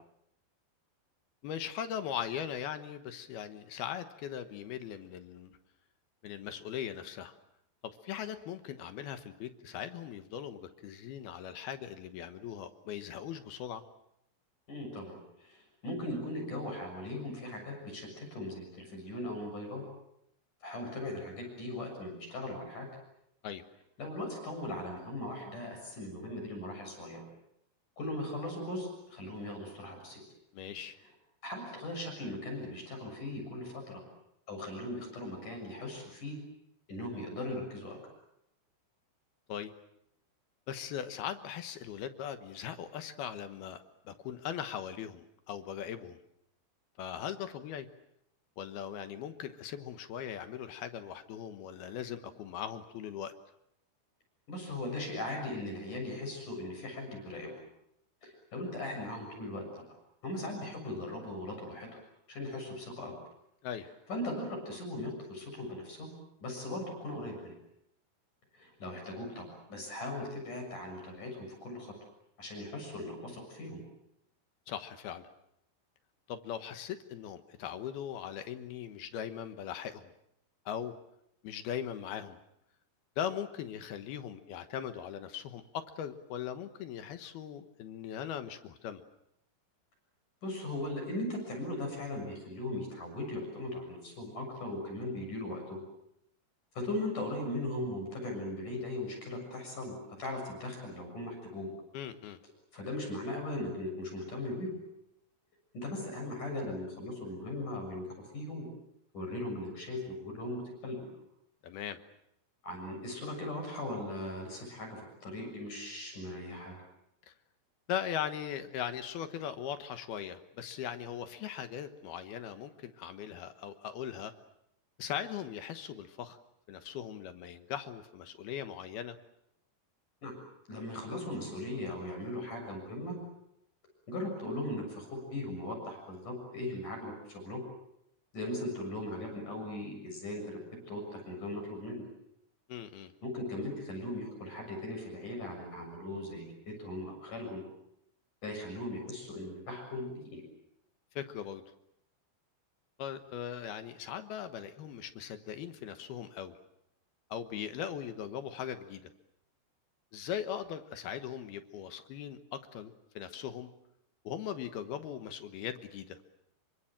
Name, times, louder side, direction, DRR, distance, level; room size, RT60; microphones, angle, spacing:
voice 1, 1.4-5.5 6.2-7.3 8.0-13.8 23.4-23.7 30.5-31.0 39.5-39.7 40.7-46.2 47.0-47.9 48.6-53.3 63.6-63.9 74.7-75.2 76.3-80.1 80.7-80.9 81.4-82.4 83.2-89.0 101.9-102.4 111.6-112.0 117.3-117.4 117.9-124.3 125.0-126.4 126.7-129.2 142.7-143.1 151.2-151.6 153.0-156.6 157.3-159.1 160.1-163.7 164.2-166.2, left 9 dB, 70° left, 9 dB, 2.5 m, -39 dB
voice 2, 14.7-19.8 20.6-22.9 24.0-27.2 28.0-30.2 31.4-34.0 34.5-36.4 36.9-38.0 54.5-57.5 58.2-59.8 60.2-62.0 62.3-63.2 64.1-66.1 66.4-67.5 68.5-71.9 72.4-73.8 90.4-95.8 96.7-101.7 102.7-104.7 105.7-108.1 108.3-108.7 109.1-111.1 112.6-116.8 130.2-130.4 130.7-133.2 134.1-137.6 138.3-140.6 140.9-142.0 143.2-147.6 148.4-150.4, left 1 dB, 40° left, 3 dB, 8.2 m, -39 dB
29.0 x 24.5 x 7.6 m, 0.78 s
omnidirectional pair, 5.9 m